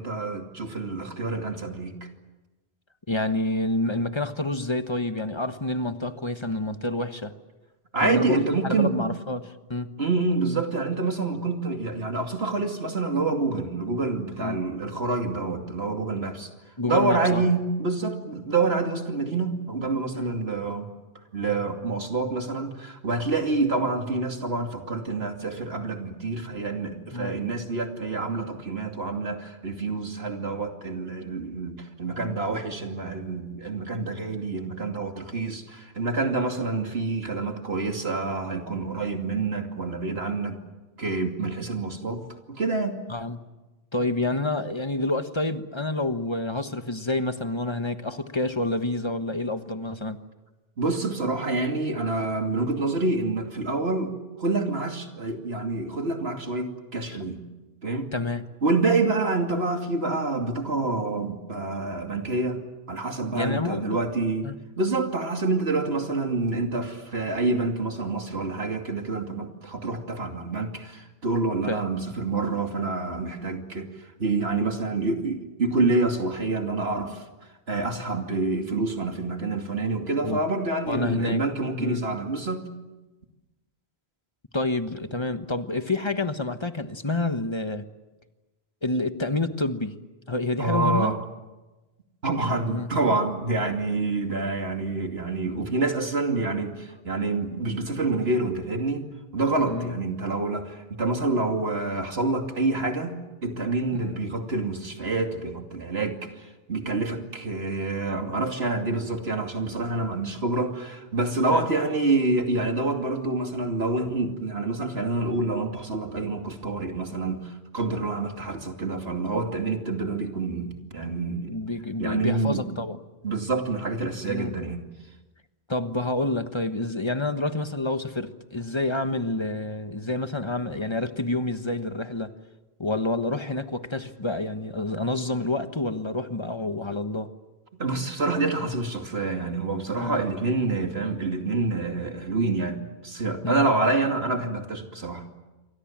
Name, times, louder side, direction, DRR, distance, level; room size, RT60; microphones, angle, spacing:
voice 1, 0.0-2.0 7.9-9.0 10.0-16.5 16.8-20.9 21.3-40.6 41.0-43.0 50.8-57.4 57.8-58.1 58.6-62.6 62.9-64.5 64.8-73.9 74.2-77.2 77.7-82.7 90.6-91.2 92.2-99.1 99.3-121.5 122.0-122.8 123.2-124.8 137.8-145.2, right 3 dB, 70° right, 4 dB, 2.9 m, -27 dB
voice 2, 3.1-7.3 8.0-9.9 14.4-14.6 16.8-17.4 20.1-20.3 27.1-27.3 43.1-43.4 43.9-50.2 52.6-52.7 58.1-58.4 63.3-64.0 64.4-64.5 71.7-71.8 80.2-80.4 80.9-81.4 81.8-82.0 84.5-87.8 88.8-89.9 90.3-91.1 92.7-92.9 99.7-99.9 104.0-104.2 111.5-111.6 121.5-123.0 124.3-124.5 125.7-132.3 132.8-137.3 140.0-140.2 143.4-143.6, left 2 dB, 25° left, 9 dB, 1.3 m, -28 dB
28.0 x 24.5 x 7.5 m, 1.1 s
omnidirectional pair, 1.1 m